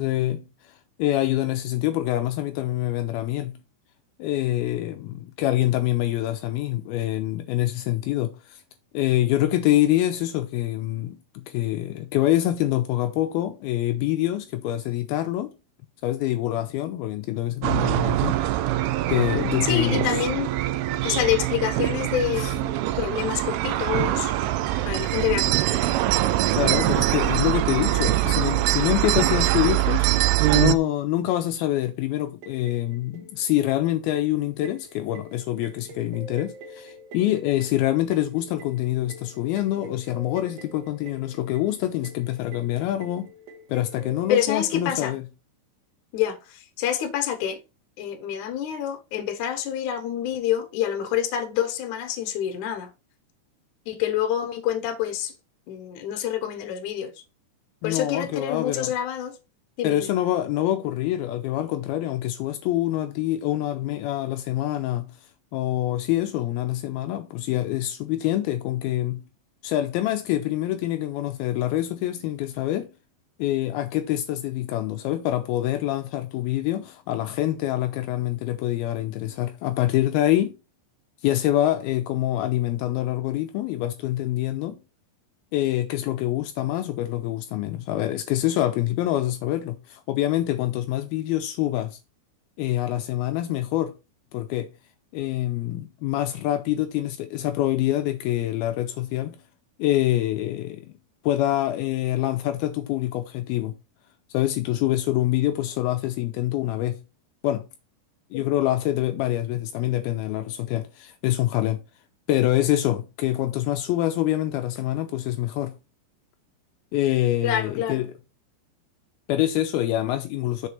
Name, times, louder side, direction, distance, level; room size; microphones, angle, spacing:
voice 1, 0.0-3.6 4.2-8.6 8.9-15.5 16.0-18.4 19.1-20.2 22.4-22.5 26.5-43.3 43.7-45.3 57.8-58.9 59.8-65.1 65.5-69.2 69.6-72.9 73.4-80.6 81.2-84.8 85.5-92.0 92.6-93.9 94.3-94.7 95.1-99.4 99.8-100.9 101.2-103.7 104.3-107.0 107.4-107.7 108.3-111.8 112.3-115.7 116.9-118.1 119.3-120.7, left 14 dB, 90° left, 2.1 m, -25 dB
sound 1, 17.6-30.8, right 15 dB, 85° right, 2.2 m, -23 dB
voice 2, 19.6-20.5 21.0-24.3 24.8-25.8 44.3-45.2 46.1-47.6 48.0-52.9 53.9-55.3 55.7-57.1 57.8-59.4 59.8-60.1 108.3-108.5 117.4-118.1, left 10 dB, 70° left, 1.9 m, -27 dB
sound 2, 32.4-44.7, right 1 dB, 70° right, 3.0 m, -46 dB
6.6 x 4.7 x 4.2 m
omnidirectional pair, 5.0 m